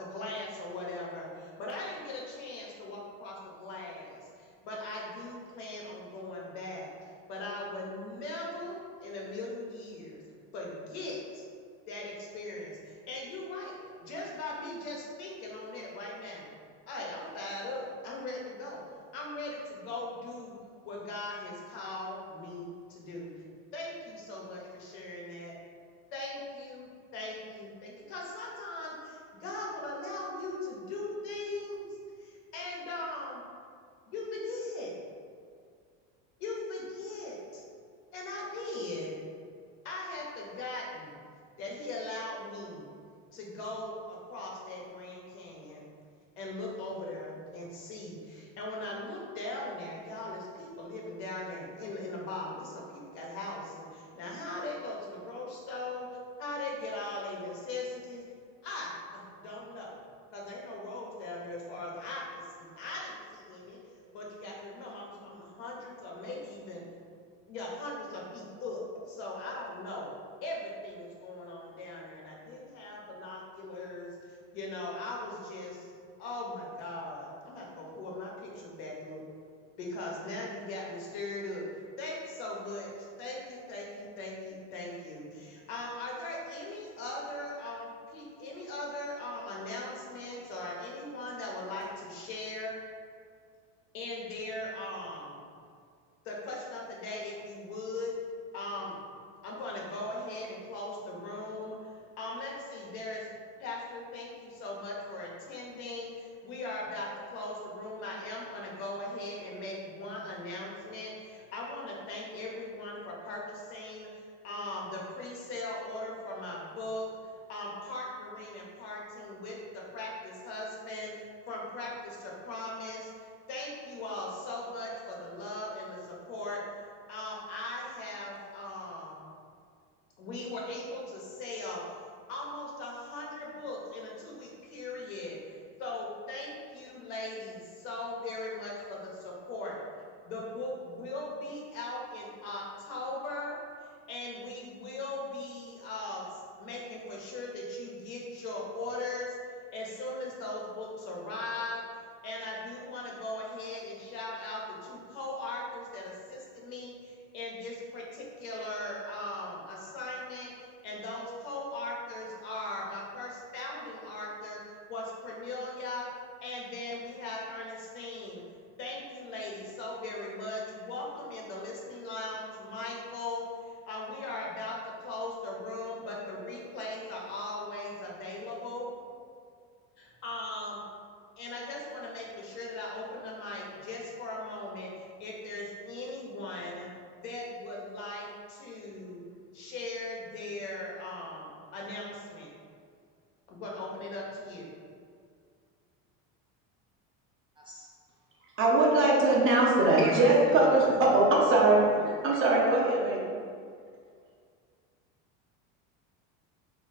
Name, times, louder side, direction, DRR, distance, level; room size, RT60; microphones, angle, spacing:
voice 1, 0.0-10.2 10.5-11.4 11.9-16.5 16.9-18.8 19.1-20.6 20.8-23.3 23.7-25.6 26.1-31.9 32.2-33.4 34.1-34.9 36.4-37.6 38.1-39.2 39.8-41.2 41.6-42.9 43.3-45.8 46.4-56.1 56.4-58.2 58.6-60.0 60.3-63.8 64.1-66.8 67.5-70.1 70.4-75.9 76.2-79.2 79.8-81.7 82.0-92.7 93.9-95.4 96.2-98.2 98.5-99.0 99.4-101.9 102.2-103.3 103.6-123.1 123.5-126.6 127.1-129.3 130.2-139.8 140.2-143.6 143.8-149.4 149.7-151.8 152.2-160.5 160.8-166.1 166.4-168.4 168.8-178.9 180.0-180.8 181.4-186.9 187.2-189.3 189.5-192.5 193.5-194.7, left 2 dB, 80° left, -2 dB, 1.1 m, -39 dB
voice 2, 197.6-197.9 199.9-200.6 201.2-201.4 201.7-202.1, right 2 dB, 15° right, -5 dB, 0.3 m, -39 dB
voice 3, 198.6-201.8 202.2-203.3, right 2 dB, 40° right, -3 dB, 0.9 m, -22 dB
3.7 x 3.0 x 4.1 m, 2.2 s
cardioid pair, 135°, 33 cm